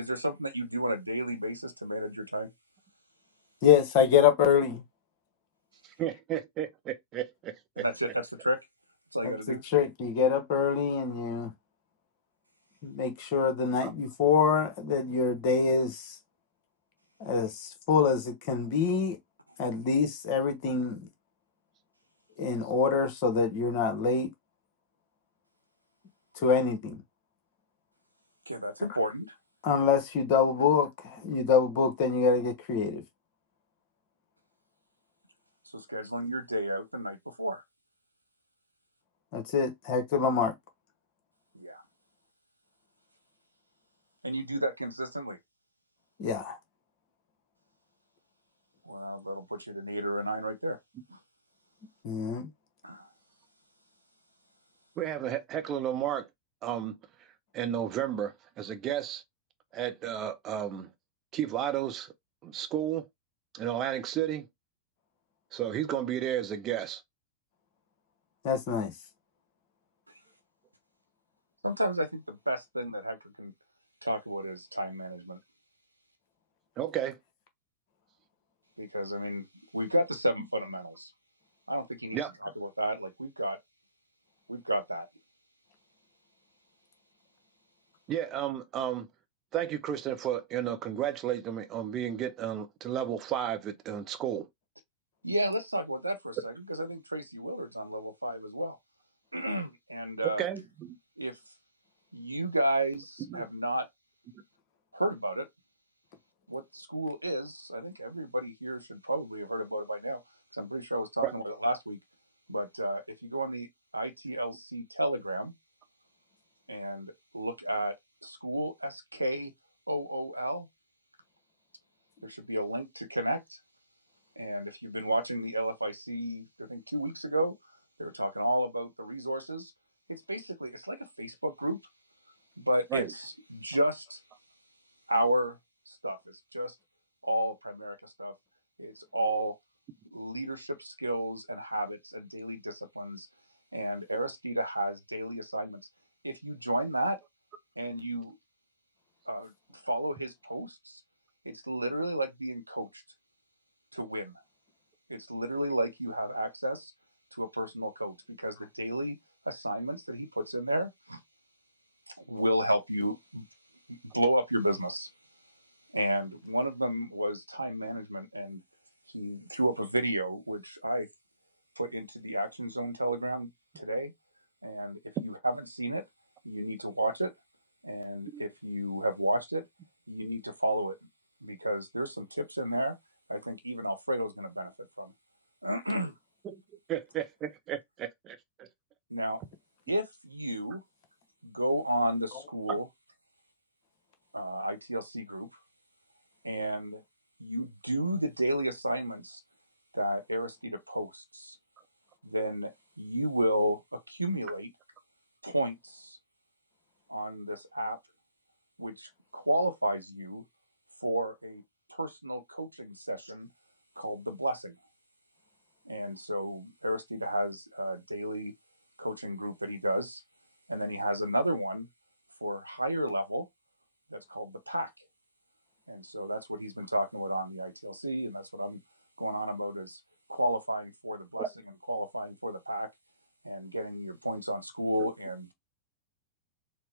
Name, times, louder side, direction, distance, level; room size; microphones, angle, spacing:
voice 1, 0.0-2.5 7.8-8.6 9.1-9.6 28.5-29.3 35.7-37.6 41.5-41.8 44.2-45.4 48.9-50.8 52.8-53.0 71.6-73.5 74.0-75.4 78.8-79.5 79.7-81.1 81.7-82.2 82.4-83.6 84.5-85.1 95.2-98.8 99.3-100.4 101.2-101.4 102.1-103.8 104.9-105.5 106.5-110.2 110.5-112.0 112.5-113.7 113.9-115.5 116.7-117.9 118.2-119.5 119.9-120.7 122.2-123.4 124.4-126.4 126.7-127.5 128.0-129.7 130.1-131.8 132.6-134.2 135.1-135.5 135.9-136.2 136.5-136.7 137.2-138.3 138.8-139.5 140.1-143.3 143.7-145.8 146.2-147.2 147.8-148.4 149.3-149.5 149.8-151.0 151.5-152.9 153.9-154.3 155.1-156.9 157.4-159.2 159.5-161.2 162.3-163.4 163.9-165.1 165.9-168.6 169.1-171.1 171.8-173.5 173.8-174.1 174.6-176.0 176.4-177.3 177.8-179.6 180.1-180.9 181.4-183.0 183.3-184.7 185.0-185.1 185.6-186.1 189.1-189.4 189.9-190.8 191.4-192.8 194.3-195.5 196.4-197.0 197.4-199.4 199.9-201.5 202.2-202.7 203.0-203.8 204.1-204.7 205.4-206.2 207.1-208.0 208.8-210.4 211.0-211.6 211.9-213.5 214.0-214.7 215.9-218.5 219.0-220.2 220.7-221.9 222.4-223.4 224.1-224.9 225.9-228.8 229.2-230.0 230.3-231.4 231.9-232.9 233.4-235.5, right 1 dB, 85° right, 0.6 m, -32 dB
voice 2, 3.6-4.8 9.2-11.5 12.8-16.1 17.2-19.2 19.6-21.1 22.4-24.3 26.4-27.0 29.6-33.0 39.3-40.5 46.2-46.6 52.0-52.5 68.4-68.9, left 6 dB, 50° left, 1.0 m, -25 dB
voice 3, 5.8-7.8 13.8-13.9 15.1-15.2 55.0-56.3 56.6-57.0 57.5-59.2 59.7-60.9 61.3-62.1 62.4-63.1 63.5-64.5 65.5-67.0 76.8-77.2 82.1-82.3 88.1-89.1 89.5-94.5 100.4-101.0 103.3-103.5 111.2-111.3 132.9-133.1 178.3-178.4 186.4-186.6 186.9-188.7 192.7-192.8 231.4-231.5 235.0-235.1, right 10 dB, 35° right, 0.6 m, -33 dB
4.2 x 2.1 x 3.2 m
figure-of-eight pair, 90°, 0 cm